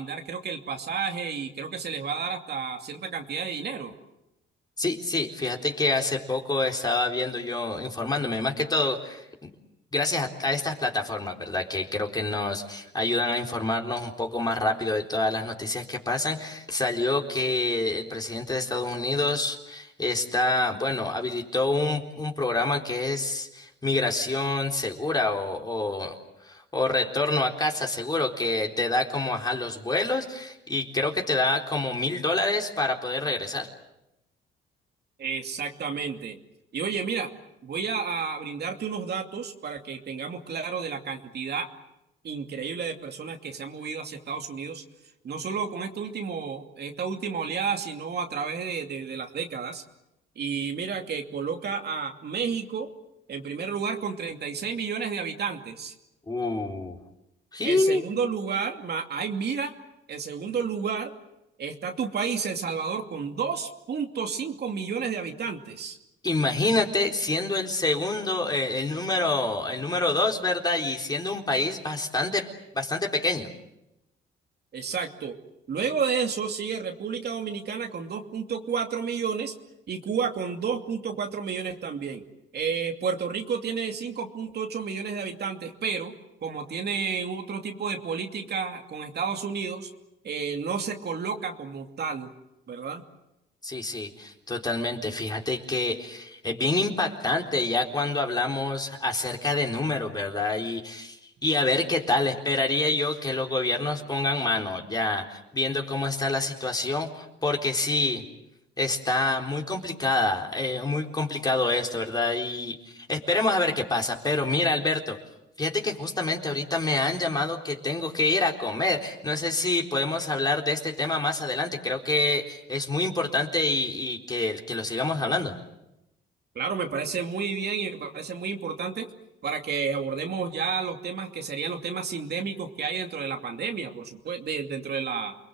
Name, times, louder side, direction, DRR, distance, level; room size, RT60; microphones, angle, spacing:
voice 1, 0.0-3.9 35.2-36.4 36.7-37.3 37.6-41.7 42.2-44.8 45.2-49.8 50.4-52.9 53.3-55.9 57.6-59.7 60.1-61.1 61.6-66.0 74.7-75.4 75.7-79.5 79.9-82.2 82.5-86.1 86.4-89.9 90.2-92.3 92.7-93.0 126.5-129.1 129.4-135.3, right 6 dB, 55° right, 4 dB, 2.7 m, -31 dB
voice 2, 4.8-9.5 9.9-26.1 26.4-33.7 56.3-57.0 57.5-58.0 66.2-72.5 72.7-73.5 93.6-108.2 108.8-115.2 115.6-125.5, left 2 dB, 20° left, 2 dB, 3.9 m, -27 dB
29.0 x 21.5 x 8.0 m, 0.89 s
cardioid pair, 90°, 20 cm